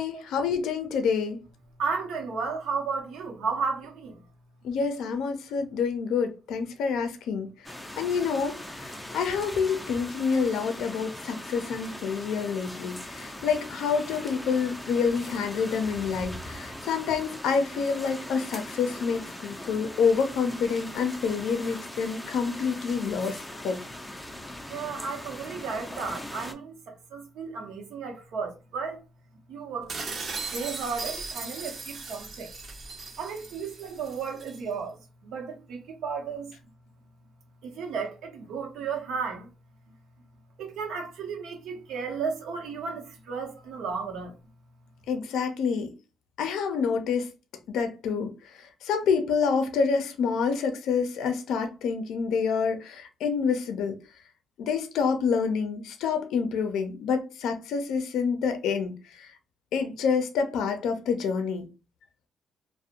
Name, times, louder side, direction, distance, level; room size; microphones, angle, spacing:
voice 1, 0.0-1.4 4.6-7.5 8.0-23.4 23.6-23.8 45.1-45.9 46.4-47.3 47.7-48.3 48.6-54.0 54.6-59.3 59.7-61.7, left 5 dB, 80° left, 0.4 m, -27 dB
voice 2, 1.8-4.2 24.7-29.0 29.5-30.2 30.5-32.5 33.2-36.5 37.6-39.5 40.6-44.3, right 5 dB, 85° right, 0.7 m, -34 dB
sound 1, 7.6-26.5, left 1 dB, 5° left, 0.4 m, -40 dB
sound 2, 29.9-34.6, right 4 dB, 50° right, 0.5 m, -38 dB
2.4 x 2.0 x 2.7 m
cardioid pair, 90°, 0 cm